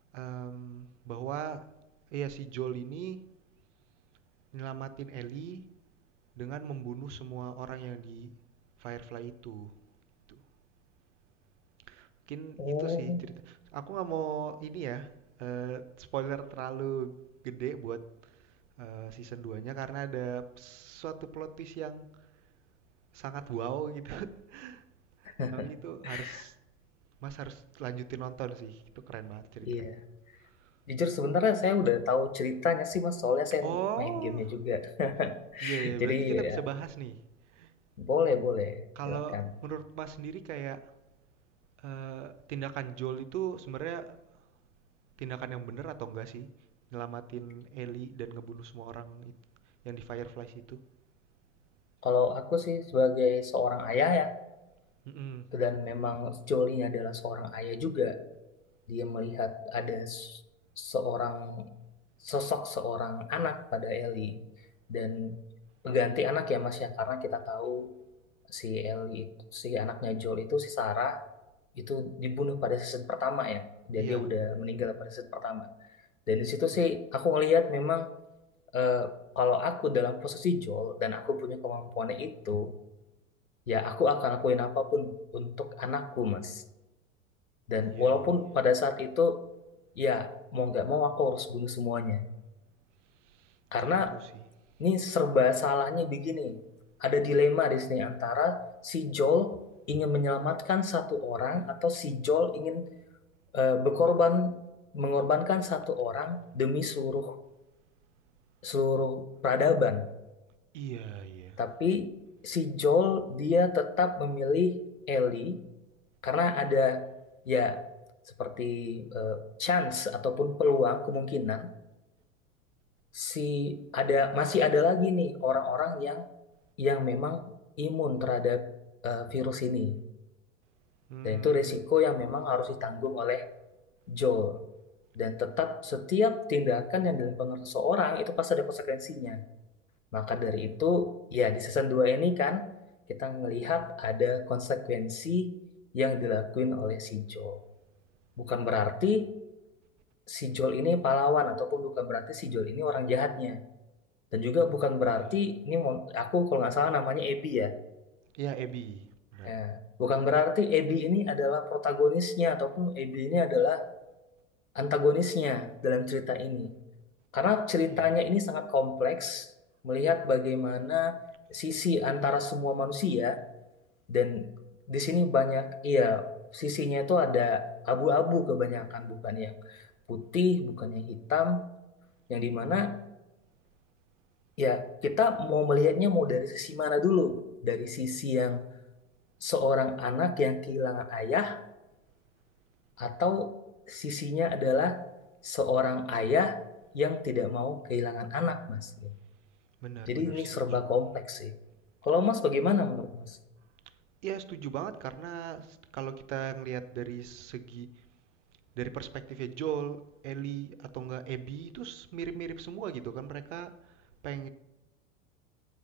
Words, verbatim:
um, bahwa ya si Joel ini nyelamatin Ellie dengan membunuh semua orang yang di Firefly itu. Gitu. Mungkin oh. itu sih cerita. Aku nggak mau ini ya uh, spoiler terlalu gede buat uh, season dua-nya karena ada suatu plot twist yang sangat wow gitu. Tapi itu harus Mas harus lanjutin nonton sih, itu keren banget ceritanya. Iya. Jujur sebenarnya saya udah tahu ceritanya sih Mas, soalnya saya oh. main gamenya juga. Iya, jadi kita ya, bisa bahas nih. Boleh, boleh. Kalau menurut Mas sendiri kayak uh, tindakan Joel itu sebenarnya tindakan yang benar atau enggak sih? Nyelamatin Ellie dan ngebunuh semua orang yang di Firefly itu? Kalau aku sih sebagai seorang ayah ya, mm-hmm. dan memang Joel ini adalah seorang ayah juga, dia melihat ada seorang sosok seorang anak pada Ellie dan pengganti anak ya Mas ya, karena kita tahu si Ellie itu, si anaknya Joel itu si Sarah itu dibunuh pada season pertama ya, dan yeah. dia udah meninggal pada season pertama. Dan di situ sih aku ngelihat memang uh, kalau aku dalam posisi Joel dan aku punya kemampuannya itu, ya aku akan lakuin apapun untuk anakku Mas. Dan walaupun pada saat itu ya mau nggak mau aku harus bunuh semuanya. Karena ini serba salahnya begini, ada dilema di sini antara si Joel ingin menyelamatkan satu orang atau si Joel ingin uh, berkorban mengorbankan satu orang demi seluruh seluruh peradaban. Iya, iya. Tapi si Joel dia tetap memilih Ellie karena ada ya seperti uh, chance ataupun peluang kemungkinan si ada masih ada lagi nih orang-orang yang yang memang imun terhadap uh, virus ini. Hmm. Dan itu resiko yang memang harus ditanggung oleh Joel. Dan tetap setiap tindakan yang dilakukan oleh seseorang itu pasti ada konsekuensinya. Maka dari itu ya di season dua ini kan kita melihat ada konsekuensi yang dilakuin oleh si Joel. Bukan berarti si Joel ini pahlawan ataupun bukan berarti si Joel ini orang jahatnya. Dan juga bukan berarti ini aku kalau nggak salah namanya Abby ya. Iya Abby. Ya, bukan berarti Abby ini adalah protagonisnya ataupun Abby ini adalah antagonisnya dalam cerita ini. Karena ceritanya ini sangat kompleks, melihat bagaimana sisi antara semua manusia, dan di sini banyak iya sisinya itu ada abu-abu kebanyakan, bukan yang putih, bukan yang hitam, yang dimana ya kita mau melihatnya mau dari sisi mana dulu, dari sisi yang seorang anak yang kehilangan ayah atau sisinya adalah seorang ayah yang tidak mau kehilangan anak Mas. Benar, jadi benar, ini serba kompleks sih. Kalau Mas bagaimana menurut Mas? Ya setuju banget karena kalau kita ngelihat dari segi dari perspektifnya Joel, Ellie atau enggak Abby itu mirip-mirip semua gitu kan, mereka pengen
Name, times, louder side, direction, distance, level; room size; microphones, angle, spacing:
voice 1, 0.1-1.7 2.1-3.2 4.5-5.6 6.4-8.3 8.8-9.8 10.3-10.4 11.9-17.2 17.4-22.1 23.1-24.8 25.2-26.5 27.2-29.9 30.4-30.7 33.6-34.6 35.6-37.2 37.5-37.7 39.0-40.9 41.8-44.2 45.2-46.5 46.9-49.3 49.8-50.8 55.1-55.5 74.0-74.3 87.8-88.5 93.2-94.5 110.7-111.7 131.1-131.8 132.4-132.6 155.1-155.3 158.3-159.6 167.8-168.2 199.8-200.8 204.2-208.1 208.8-214.5, right 9 dB, 60° right, 0.7 m, -39 dB
voice 2, 12.6-13.2 25.4-25.7 26.0-26.4 29.7-30.0 30.9-36.6 38.0-39.5 52.0-54.4 55.5-58.2 58.9-60.4 60.8-61.7 62.2-64.4 64.9-65.4 65.8-67.9 68.5-71.2 71.8-75.7 76.3-78.1 78.7-82.7 83.7-86.6 87.7-89.4 90.0-92.2 93.7-94.2 94.8-96.6 97.0-99.6 99.9-102.9 103.5-104.6 104.9-107.4 108.6-110.1 111.6-112.1 112.4-115.6 116.2-117.1 117.5-117.8 118.4-121.7 123.1-126.3 126.8-128.7 129.0-130.0 131.2-133.5 134.1-134.6 135.2-139.4 140.1-142.7 143.1-145.5 145.9-147.6 148.4-149.3 150.3-153.6 154.3-157.8 159.4-163.9 164.7-166.7 167.3-169.5 169.8-171.2 171.5-173.4 174.1-174.5 174.9-181.7 182.3-183.0 184.6-188.6 189.4-191.6 193.0-193.5 193.9-195.0 195.4-196.6 196.9-199.1 200.1-201.5 202.0-203.4, left 5 dB, 85° left, 0.7 m, -28 dB
8.0 x 4.8 x 5.5 m
figure-of-eight pair, 85°, 40 cm